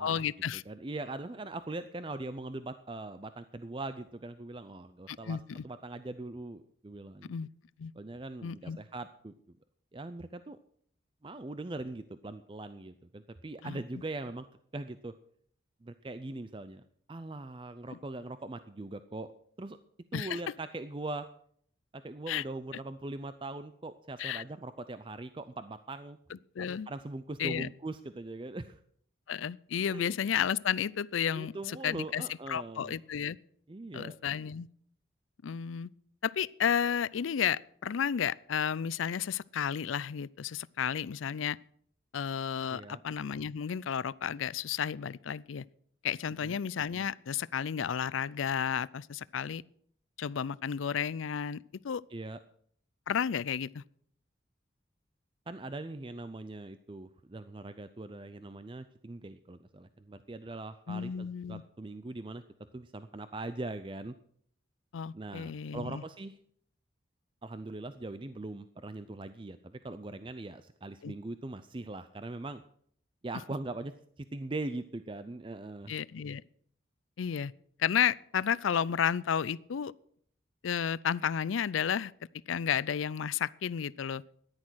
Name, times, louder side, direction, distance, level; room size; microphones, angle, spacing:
voice 1, 0.0-0.6 5.1-5.6 7.3-7.5 7.8-7.9 8.4-8.8 13.6-13.8 17.9-18.0 20.1-20.4 22.3-22.4 24.2-24.4 26.6-26.9 27.4-27.7 29.3-32.2 32.5-33.4 33.9-34.7 35.4-35.9 36.2-41.6 42.1-45.6 46.0-49.6 50.2-52.0 53.1-53.8 60.9-61.6 64.9-66.0 71.0-71.1 75.9-76.4 77.2-77.5 77.8-79.9 80.6-82.1 82.5-84.2, left 8 dB, 90° left, 0.4 m, -32 dB
voice 2, 0.5-5.4 5.6-7.3 8.0-9.3 9.9-10.6 11.2-14.4 14.7-15.1 15.8-16.8 17.1-19.3 19.6-19.8 20.1-21.3 21.9-26.2 26.6-28.8 29.9-30.2 31.3-33.0 33.7-34.2 42.7-43.0 46.4-46.6 52.1-52.4 55.5-62.4 62.7-64.1 65.1-66.4 67.4-72.6 73.2-75.9, right 2 dB, 25° right, 0.5 m, -41 dB
14.0 x 10.5 x 6.2 m
head